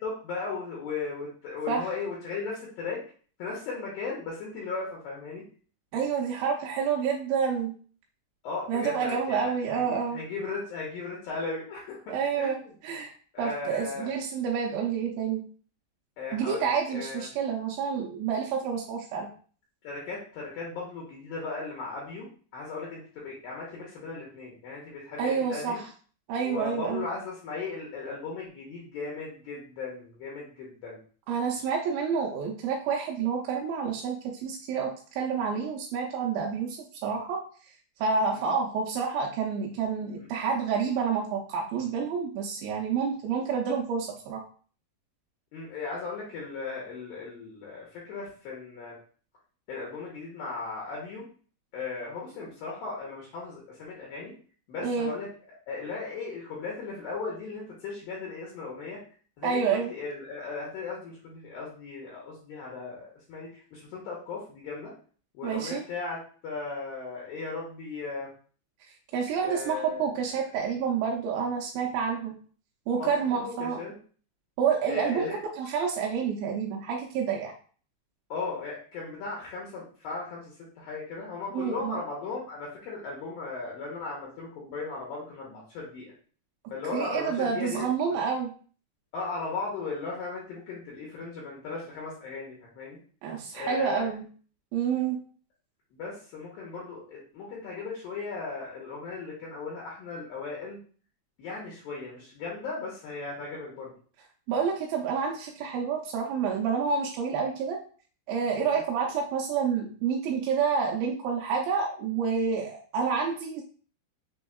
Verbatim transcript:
توب بقى و... و... وت- واللي هو ايه، صح. وتشغلي نفس التراك في نفس المكان بس انت اللي واقفه، فاهماني؟ ايوه دي حركة حلوة جدا. اه دي بجد هتبقى جامدة يعني اوي. اه هجيب اه. هجيب ريتش هجيب ريتش عالي أوي. ايوه. طب آه غير سندباد قولي ايه تاني. آه جديد هقول لك عادي مش آه مشكلة عشان بقالي فترة ما بسمعوش فعلا. تراكات تراكات بابلو الجديده بقى اللي مع ابيو. عايز اقول لك انت بتبقى عملتي ميكس بين الاثنين، يعني انت بتحبي اكيد ايوه قديم. صح. ايوه ايوه وبابلو اللي ايوه. عايز اسمعيه ال- الالبوم الجديد جامد جدا جامد جدا. انا سمعت منه تراك واحد اللي هو كارما علشان كانت في ناس كتير قوي بتتكلم عليه، وسمعته عند ابي يوسف بصراحه. ف... مم. فاه هو بصراحه كان كان اتحاد غريب انا ما توقعتوش بينهم، بس يعني ممكن ممكن اديلهم فرصه بصراحه. مم. إيه، عايز اقول لك ال- ال- الفكره في ان الالبوم الجديد مع ابيو. آه، هو بص بصراحه انا مش حافظ اسامي الاغاني، بس امم. هقول لك لا ايه الكوبلات اللي في الاول دي اللي انت تسيرش بيها تلاقي اسم الاغنيه. هتلاقي ايوه ايوه. كواليتي ال- آه، هتلاقي قصدي مش كواليتي، قصدي قصدي على اسمها دي مش بتنطق بقاف، دي جامده. والاغنيه ماشي. بتاعت آه، ايه يا ربي آه، كان في واحده اسمها حب وكاشات آه، تقريبا برضو، آه، انا سمعت عنها. اه وكارما. حب فهو وكاشات. آه، الالبوم اللي كله كان خمس اغاني تقريبا حاجه كده يعني. اه كان بتاع خمسة فعلا، خمسة ستة حاجة كده، هما كلهم امم. على بعضهم. أنا فاكر الألبوم آه، لأن أنا عملت له كومباين على بعضه كان اربعتاشر دقيقة. فاللي هو اوكي ال ايه ده اربعتاشر ده ده دقيقة دي صغنون قوي. اه على بعضه، اللي هو فاهم انت ممكن تلاقيه في رينج من ثلاث لخمس أغاني، فاهماني؟ بس حلو آه قوي. امم. بس ممكن برضو ممكن تعجبك شوية الأغنية اللي كان أولها احنا الأوائل. يعني شوية مش جامدة بس هي هتعجبك برضو. بقول لك ايه، طب انا عندي فكره حلوه بصراحه، ما ما دام هو مش طويل قوي كده. آه، ايه مم. رايك ابعت لك مثلا ميتنج كده لينك ولا حاجه، وانا عندي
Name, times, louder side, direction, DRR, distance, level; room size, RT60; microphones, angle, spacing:
voice 1, 0.0-3.0 3.4-5.4 8.4-12.7 13.3-14.1 16.2-17.3 19.8-22.3 22.5-25.8 26.4-31.0 38.3-38.5 40.2-40.3 45.5-48.9 49.7-51.2 51.7-54.3 54.7-55.3 55.7-59.0 59.4-64.9 65.3-68.3 69.4-70.1 73.0-74.0 74.9-75.4 78.3-86.1 86.7-87.9 89.1-93.0 93.5-94.1 95.9-100.8 101.4-103.9 108.6-108.8, left 4 dB, 70° left, -4 dB, 2.5 m, -37 dB
voice 2, 5.9-7.7 8.7-10.2 12.1-12.6 12.8-13.1 13.4-15.4 16.3-19.3 25.2-25.8 26.3-27.1 31.3-37.4 38.0-44.5 54.8-55.1 59.4-59.9 65.4-65.8 69.1-72.3 72.9-73.8 74.6-77.5 81.5-82.0 86.9-88.5 93.2-94.2 94.7-95.2 104.5-107.8 108.3-113.6, right 6 dB, 85° right, -1 dB, 2.1 m, -28 dB
6.1 x 3.5 x 2.3 m, 0.42 s
omnidirectional pair, 5.0 m